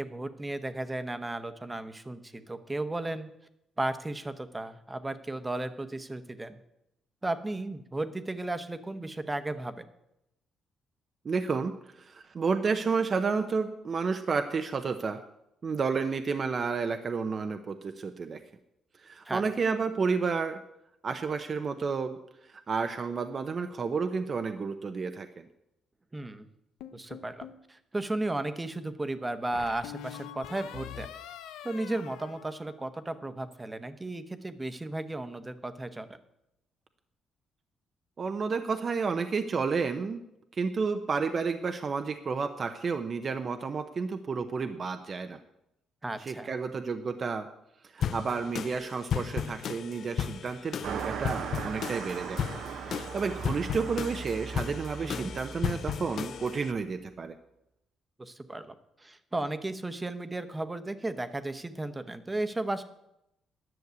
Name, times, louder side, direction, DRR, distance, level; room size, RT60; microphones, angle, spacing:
voice 1, 0.0-3.3 3.8-6.6 7.2-9.8 19.2-19.4 26.1-26.5 26.9-31.1 31.6-36.2 46.0-46.5 55.0-55.3 58.2-62.8, right 2 dB, 15° right, 10 dB, 1.0 m, -35 dB
voice 2, 11.2-15.2 15.6-18.4 19.0-20.6 21.0-22.2 22.5-25.5 38.2-40.2 40.5-45.4 46.2-47.5 47.9-52.4 52.9-57.4, right 5 dB, 45° right, 7 dB, 0.7 m, -31 dB
sound 1, 26.8-27.6 29.5-33.2, left 10 dB, 90° left, 0.7 m, -44 dB
sound 2, 48.0-56.7, left 8 dB, 60° left, 0.4 m, -35 dB
Car passing by, 50.8-56.6, right 7 dB, 75° right, 0.8 m, -39 dB
11.0 x 6.5 x 8.1 m, 0.85 s
cardioid pair, 90°, 0 cm